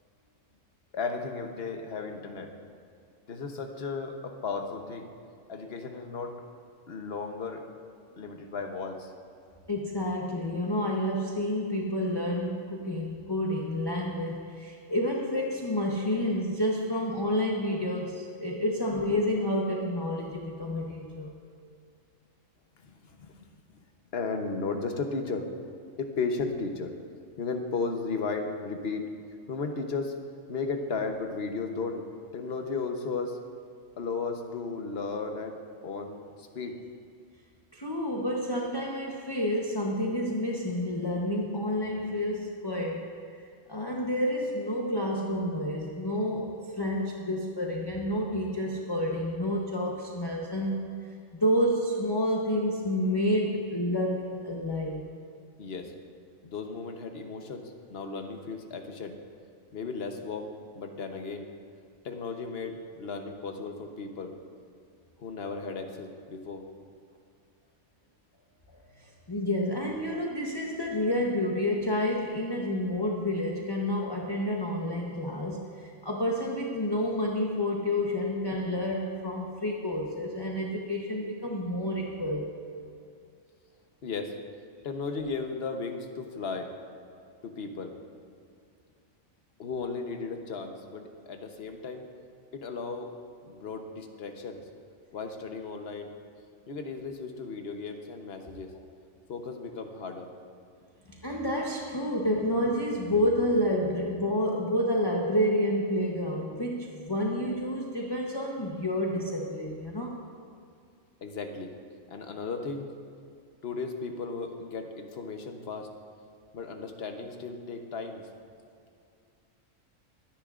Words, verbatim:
anything if they have internet. This is such a, a powerful thing. Education is not longer limited by walls. Exactly. You know, I have seen people learn cooking, coding, language, even fix machines just from online videos. It- It's amazing how technology become a teacher. And not just a teacher, a patient teacher. You can pause, rewind, repeat. Human teachers may get tired, but videos don't. Technology also us, allow us to learn at on speed. True, but sometimes I feel something is missing. Learning online feels quiet, and there is no classroom noise, no French whispering, and no teacher scolding, no chalk smells, and those small things made learning alive. Yes, those moments had emotions. Now learning feels efficient. Maybe less work, but then again, technology made learning possible for people who never had access before. Yes, and you know, this is the real beauty. A child in a remote village can now attend an online class. A person with no money for tuition can learn from free courses, and education become more equal. Yes, technology gave the wings to fly to people who only needed a chance, but at the same time, it allowed broad distractions. While studying online, you can easily switch to video games and messages. Focus become harder. And that's true. Technology is both a library, both a library and playground. Which one you choose depends on your discipline. You know. Exactly. And another thing, today's people wo- get information fast, but understanding still take time.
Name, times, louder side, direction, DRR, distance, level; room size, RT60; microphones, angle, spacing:
voice 1, 0.9-2.5 3.3-5.1 5.5-6.3 6.9-7.6 8.2-9.1 22.8-23.5 24.1-25.4 26.0-26.9 27.4-29.0 29.5-30.1 30.5-32.0 32.3-33.4 34.0-35.5 35.8-36.8 55.6-55.9 56.4-59.2 59.7-61.5 62.0-64.3 65.2-66.6 84.0-84.3 84.8-86.7 87.4-87.9 89.6-92.0 92.5-93.1 93.4-94.6 95.1-96.1 96.7-98.7 99.3-100.3 111.2-111.7 112.1-112.9 113.6-115.9 116.5-118.2, left 4 dB, 50° left, 4 dB, 1.1 m, -35 dB
voice 2, 9.7-21.3 37.7-43.1 43.7-50.9 51.4-55.0 68.7-82.5 101.1-110.2, left 1 dB, 20° left, -2 dB, 0.8 m, -29 dB
23.5 x 10.5 x 2.5 m, 2.3 s
omnidirectional pair, 1.4 m